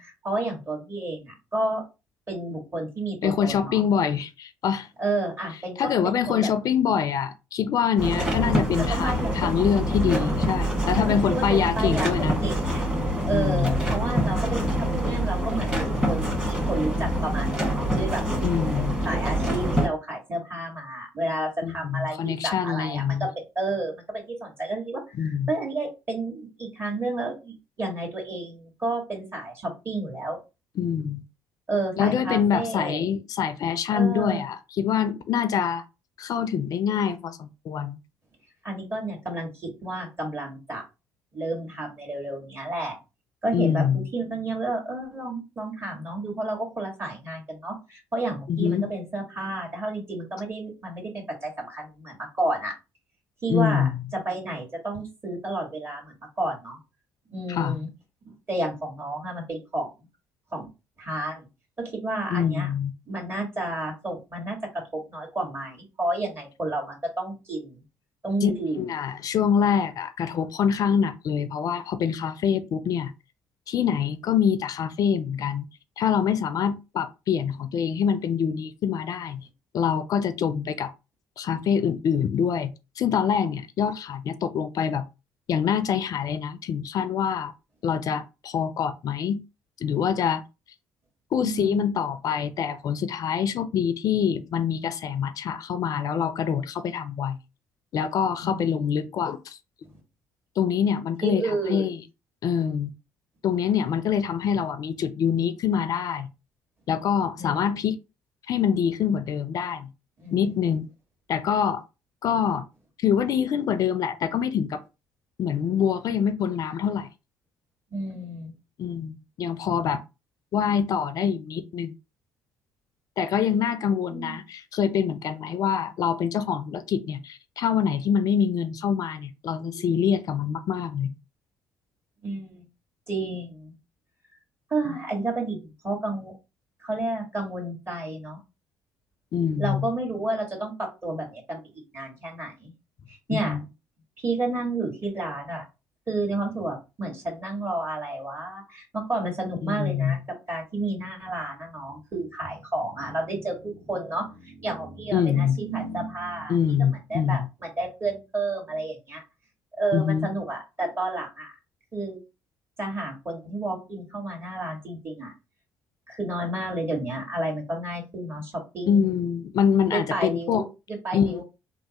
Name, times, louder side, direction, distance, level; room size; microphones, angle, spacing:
voice 1, 0.0-1.8 2.3-3.8 5.0-6.5 8.8-9.4 10.1-10.4 10.9-11.0 11.3-12.9 13.2-18.2 19.0-30.4 31.7-33.1 33.9-34.4 38.6-40.8 41.3-43.0 43.4-52.7 53.4-56.8 57.3-57.9 58.3-60.1 60.5-60.7 61.0-61.5 61.8-62.7 63.1-64.6 64.9-67.8 68.2-68.9 91.4-92.0 98.4-99.0 99.9-100.0 101.2-101.9 107.4-107.7 110.2-110.6 117.9-118.5 124.1-124.4 129.7-130.1 132.2-132.7 133.1-133.8 134.7-136.4 136.8-138.4 139.6-142.7 143.1-143.6 144.2-145.6 146.1-150.2 150.5-159.2 159.8-161.5 161.9-162.2 162.8-165.3 166.1-169.1 169.9-170.6 170.9-171.4, right 2 dB, 35° right, 1.7 m, -31 dB
voice 2, 3.2-4.9 5.8-12.4 13.3-13.8 18.4-19.0 21.6-23.3 25.1-25.5 30.8-31.2 32.0-35.8 36.2-38.0 43.5-44.1 48.5-48.9 53.5-54.0 57.5-57.8 62.3-62.9 68.4-73.1 73.7-75.7 76.0-79.4 79.7-80.9 81.4-82.7 83.0-85.0 85.5-87.5 87.8-89.4 89.8-90.4 91.3-97.4 97.9-99.6 100.6-102.0 102.4-102.9 103.4-106.3 106.9-108.0 108.5-109.9 110.3-110.9 111.3-111.8 112.2-112.6 113.0-114.8 115.4-117.1 118.8-120.0 120.5-121.9 123.2-131.1 139.3-139.9 143.3-143.6 149.6-150.2 155.1-155.6 156.5-157.5 159.9-160.3 168.9-170.6 171.1-171.4, left 8 dB, 55° left, 0.4 m, -25 dB
sound 1, 8.0-19.9, equal, 15° right, 1.4 m, -26 dB
3.1 x 2.1 x 2.9 m
supercardioid pair, 65°, 7 cm